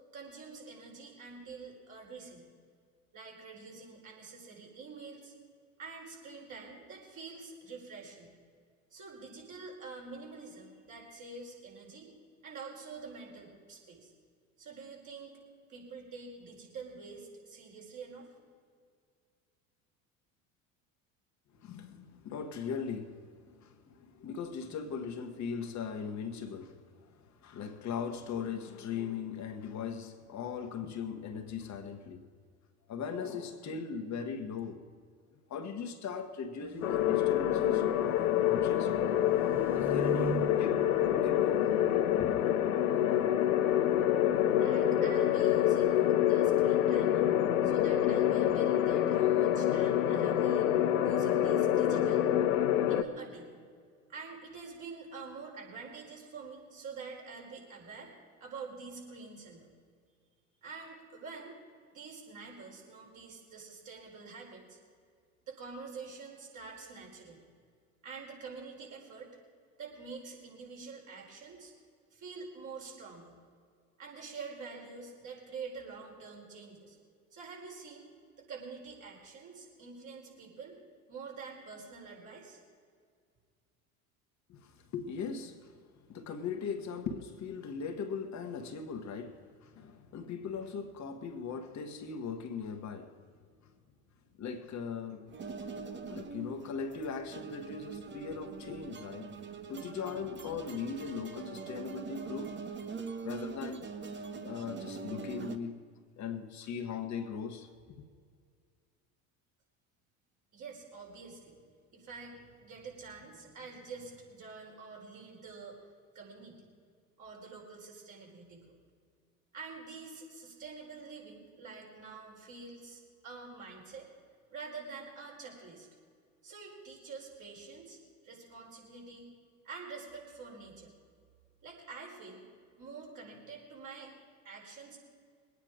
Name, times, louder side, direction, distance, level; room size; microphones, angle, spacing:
voice 1, 0.1-2.5 3.1-5.3 5.8-8.3 8.9-12.1 12.4-14.1 14.6-15.4 15.7-18.3 44.6-47.3 47.6-52.3 52.9-53.5 54.1-58.1 58.4-59.7 60.6-61.5 61.9-64.8 65.5-67.4 68.0-69.3 69.8-71.7 72.1-73.3 74.0-77.0 77.3-78.1 78.4-80.8 81.1-82.6 110.5-111.6 111.9-115.8 116.1-116.6 117.2-118.8 119.5-124.1 124.5-125.9 126.4-129.3 129.6-130.9 131.6-132.4 132.8-134.1 134.4-135.0, right 4 dB, 45° right, 5.0 m, -47 dB
voice 2, 21.5-32.3 32.9-34.9 35.3-37.9 38.4-39.1 39.7-40.9 41.1-41.8 42.2-42.4 84.5-85.8 86.1-93.2 93.6-93.7 94.4-95.4 95.6-99.4 99.7-102.6 103.2-103.9 104.4-105.8 106.2-108.0, left 6 dB, 45° left, 1.4 m, -39 dB
sound 1, 36.6-42.1, right 3 dB, 5° right, 1.3 m, -42 dB
sound 2, 36.8-53.0, left 11 dB, 85° left, 0.9 m, -27 dB
sound 3, 95.3-105.6, right 5 dB, 25° right, 1.1 m, -43 dB
21.5 x 9.6 x 5.0 m
hypercardioid pair, 75°, 41 cm